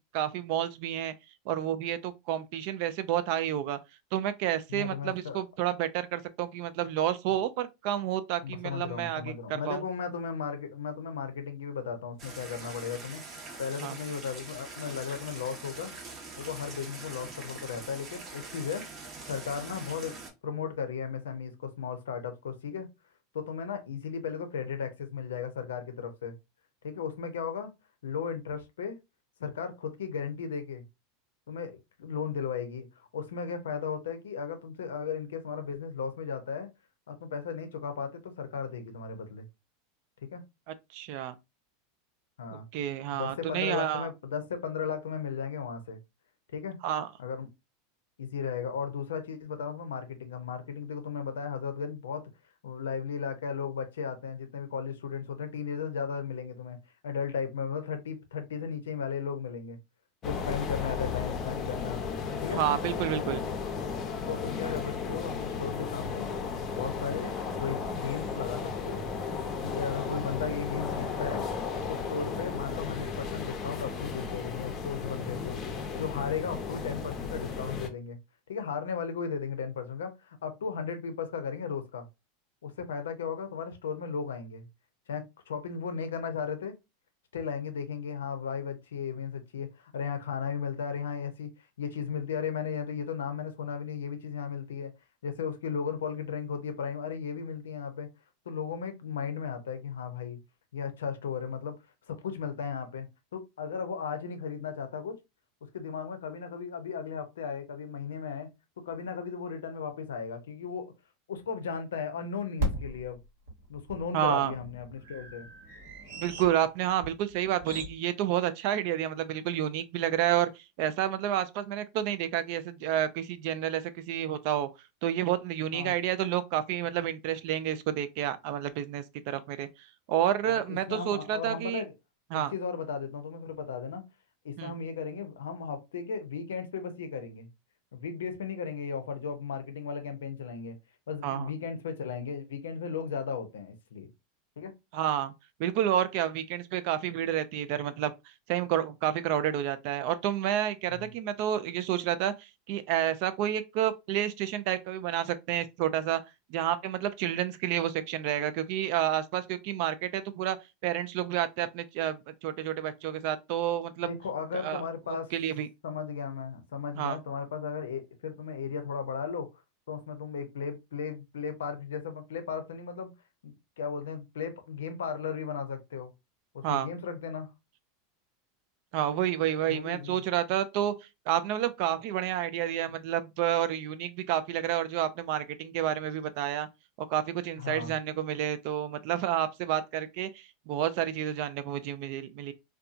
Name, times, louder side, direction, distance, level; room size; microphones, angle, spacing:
voice 1, 0.1-1.1 1.5-3.8 4.1-9.8 13.8-14.0 40.9-41.3 42.7-44.1 46.8-47.1 62.5-63.4 114.1-114.5 116.2-124.7 125.0-129.7 130.1-131.8 132.3-132.5 134.6-134.8 141.2-141.5 144.9-145.3 145.6-148.1 148.5-156.2 156.5-160.6 160.8-164.1 164.5-164.8 165.3-165.7 167.0-167.2 176.6-176.9 178.9-180.9 181.3-186.7 187.0-192.5, right 11 dB, 60° right, 0.3 m, -30 dB
voice 2, 4.7-5.4 7.3-7.4 8.4-13.2 13.6-15.9 16.4-18.8 19.3-20.1 20.4-22.9 23.3-26.4 26.8-27.7 28.0-29.0 29.4-30.8 31.5-36.7 37.1-39.5 40.2-40.4 42.4-42.7 43.1-46.0 46.5-46.8 47.2-47.5 48.2-52.3 52.6-56.8 57.0-59.8 60.2-62.0 62.4-62.6 64.3-66.3 66.7-69.1 69.6-71.5 71.9-75.6 75.9-78.2 78.5-82.1 82.6-84.7 85.1-86.8 87.3-94.9 95.2-98.1 98.5-100.4 100.7-101.8 102.1-103.1 103.3-105.2 105.7-108.5 108.9-110.9 111.3-113.2 113.7-115.5 125.7-125.9 130.4-131.9 132.3-134.0 134.4-137.5 137.9-140.8 141.1-144.1 144.6-144.7 150.9-151.1 164.0-165.3 165.8-169.5 169.9-173.1 173.4-176.1 176.5-177.5 179.7-180.2 187.6-188.0, left 6 dB, 85° left, 0.5 m, -35 dB
sound 1, 12.2-20.3, right 3 dB, 35° right, 0.8 m, -44 dB
sound 2, 60.2-77.9, left 5 dB, 35° left, 0.6 m, -35 dB
sound 3, 108.1-108.2 108.9-109.0 109.2-109.3 112.6-117.9, equal, 75° right, 1.1 m, -37 dB
2.6 x 2.3 x 2.4 m
hypercardioid pair, 100°, 0 cm